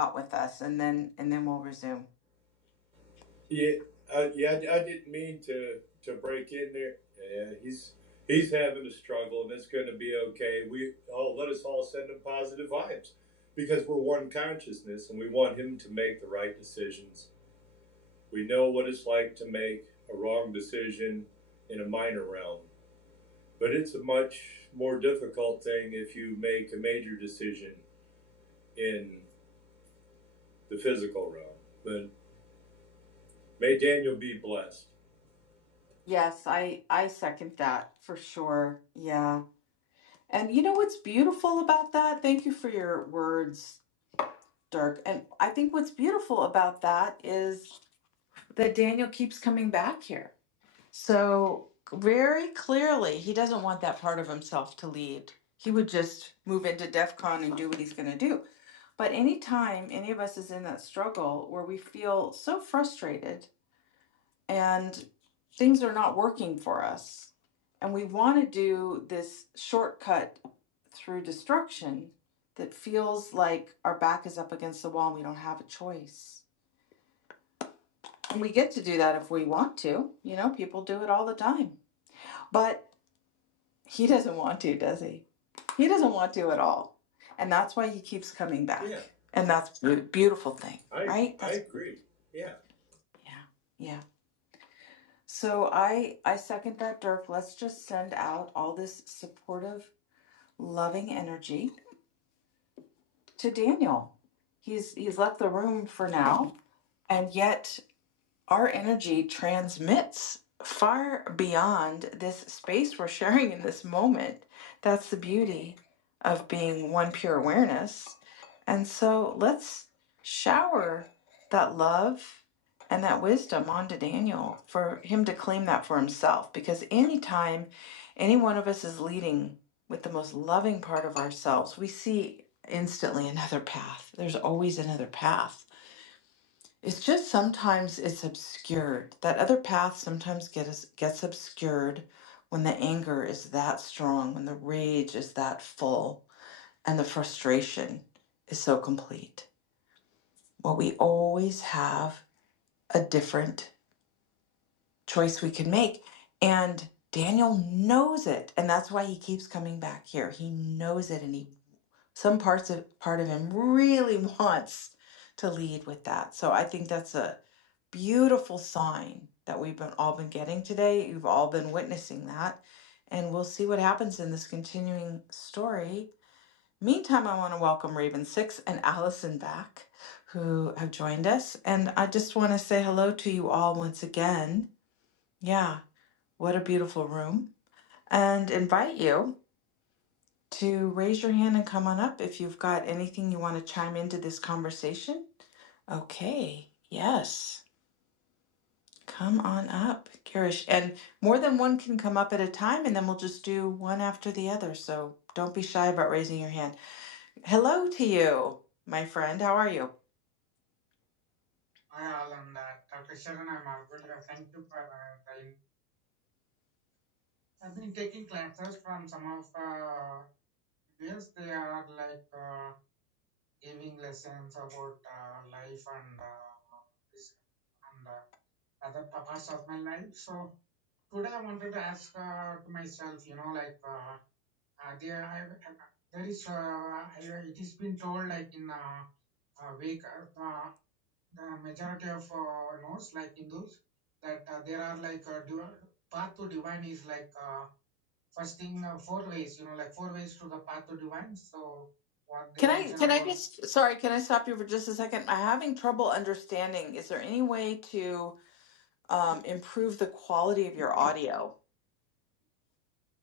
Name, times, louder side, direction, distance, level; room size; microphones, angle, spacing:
voice 1, 0.0-2.1 36.1-39.5 40.3-43.7 44.2-44.4 44.7-47.8 48.6-50.3 50.9-55.2 55.6-63.4 64.5-65.1 65.6-67.3 67.8-70.3 70.9-72.1 72.6-76.4 77.6-77.7 78.2-81.7 82.1-82.8 83.9-85.2 85.7-86.9 87.2-89.1 89.3-90.8 91.0-91.5 93.3-93.4 93.8-94.0 94.8-95.0 95.3-99.8 100.6-101.9 103.4-104.1 104.7-106.5 107.1-107.8 108.5-115.7 116.2-119.8 120.2-121.1 121.5-122.4 122.9-129.5 129.9-132.4 132.7-136.2 136.8-148.0 148.5-149.3 150.6-152.2 152.9-153.7 155.1-156.9 157.1-161.5 162.2-167.4 167.9-176.1 176.8-179.7 180.0-184.7 185.4-185.8 186.4-187.5 188.1-189.3 190.5-195.2 195.6-196.6 196.9-197.6 199.1-208.6 208.9-209.9 252.6-258.3 259.1-261.5, left 9 dB, 45° left, 0.6 m, -29 dB
voice 2, 4.1-5.8 6.0-6.9 7.2-7.9 8.3-13.0 13.6-17.2 18.3-19.8 20.1-21.2 21.7-22.6 23.6-27.8 28.8-29.2 30.7-31.5 31.8-32.1 33.6-34.8 88.8-89.0 90.9-91.1 91.4-92.0 92.3-92.6, equal, 10° right, 1.1 m, -32 dB
voice 3, 211.9-215.5 217.6-220.2 221.0-222.7 223.6-226.8 227.1-227.3 227.8-228.2 228.8-230.5 231.1-234.2 234.8-235.7 236.1-239.0 239.6-240.7 241.3-243.8 244.2-247.7 248.3-251.8 252.3-253.3, right 5 dB, 30° right, 1.6 m, -41 dB
4.4 x 3.2 x 2.7 m
supercardioid pair, 135°, 49 cm